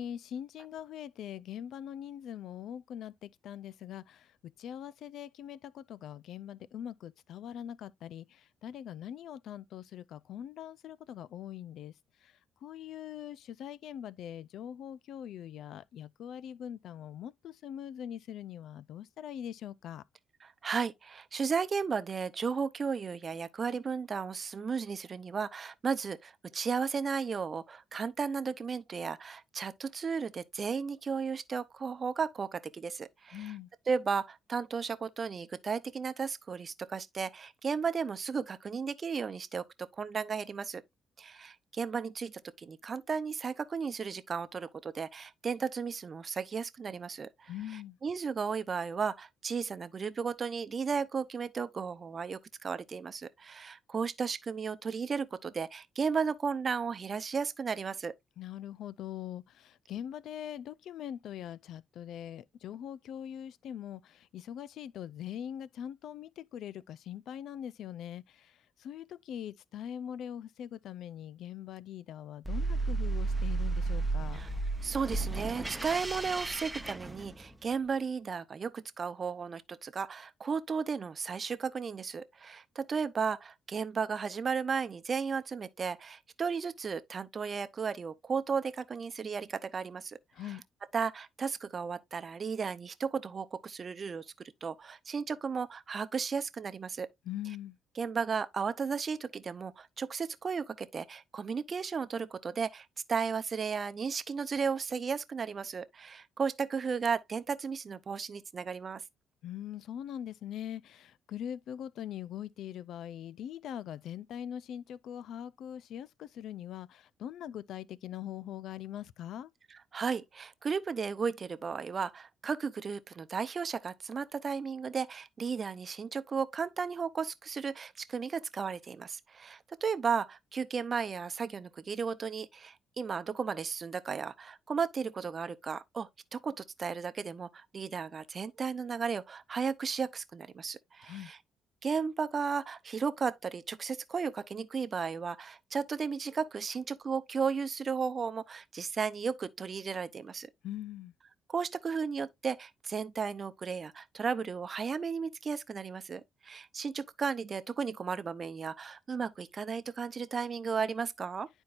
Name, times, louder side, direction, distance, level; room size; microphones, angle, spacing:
voice 1, 0.0-11.9 12.2-12.3 12.6-20.0 33.3-33.7 47.5-48.0 58.4-74.4 90.3-90.6 97.3-97.8 109.4-119.5 141.0-141.3 150.6-151.1, left 10 dB, 75° left, 0.4 m, -42 dB
voice 2, 20.4-33.6 33.9-39.6 40.0-40.8 41.2-58.1 74.3-74.5 74.8-90.2 90.5-90.6 90.9-94.3 94.6-97.1 98.0-109.0 119.7-141.4 141.8-150.5 151.5-161.5, right 5 dB, 40° right, 0.7 m, -34 dB
sound 1, 72.4-77.7, right 3 dB, 10° right, 0.8 m, -33 dB
11.0 x 4.4 x 2.5 m
cardioid pair, 90°, 0 cm